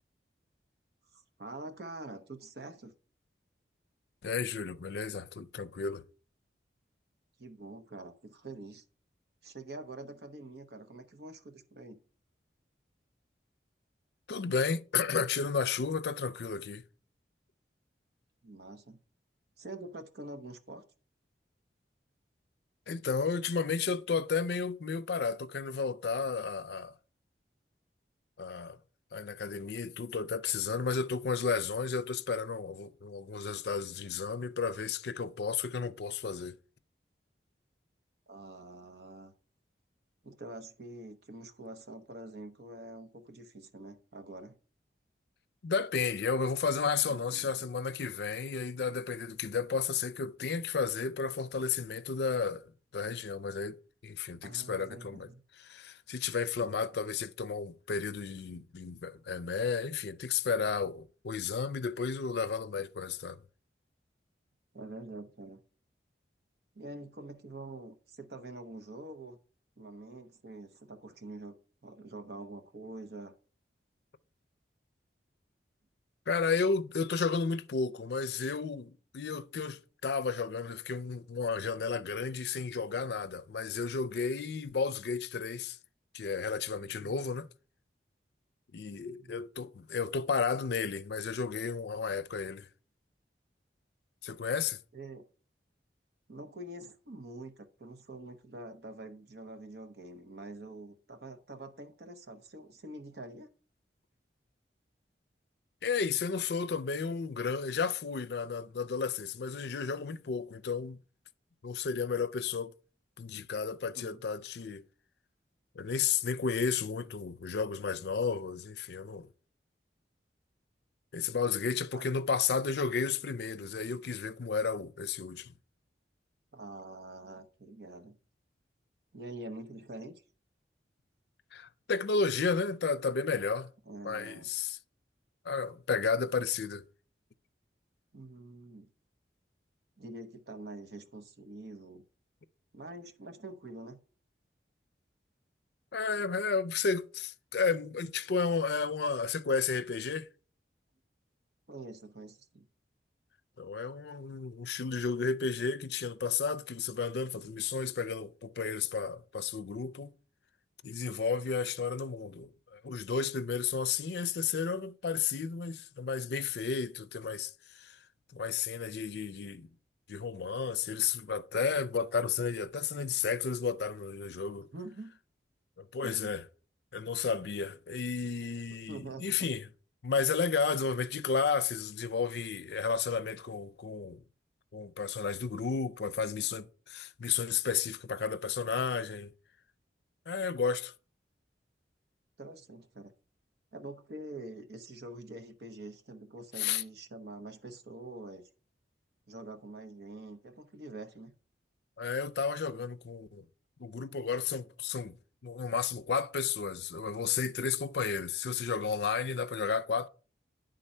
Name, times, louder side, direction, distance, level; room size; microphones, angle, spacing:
voice 1, 1.1-2.9 7.4-8.8 9.4-12.0 18.4-19.0 19.6-20.8 38.3-39.3 40.2-44.5 47.0-47.6 54.4-55.4 64.7-65.6 66.7-69.4 69.8-71.6 71.8-73.3 86.8-87.3 89.2-89.4 94.9-95.2 96.3-103.5 113.9-114.2 121.9-122.1 126.5-128.2 129.1-130.2 133.9-134.5 138.1-138.9 140.0-142.0 142.7-144.0 151.7-152.7 174.7-175.1 176.0-176.4 178.9-179.5 192.4-193.1 193.7-198.5 199.3-201.3, right 2 dB, 65° right, 0.9 m, -46 dB
voice 2, 4.2-6.0 14.3-16.8 22.9-26.9 28.4-28.8 29.1-36.6 45.6-53.8 54.0-55.3 55.6-63.4 76.3-85.8 86.1-87.5 88.7-92.7 94.2-94.8 105.8-111.0 111.6-112.7 113.2-114.8 115.8-119.3 121.1-125.5 131.5-133.7 134.0-134.8 135.4-136.8 145.9-150.3 153.6-160.1 160.8-168.0 168.3-169.7 170.1-174.7 175.8-176.4 176.9-179.6 180.0-184.2 184.7-189.3 190.3-190.9 196.6-196.8 202.0-203.4 203.8-205.2 205.4-210.1, left 5 dB, 70° left, 0.4 m, -32 dB
10.0 x 3.8 x 5.4 m
head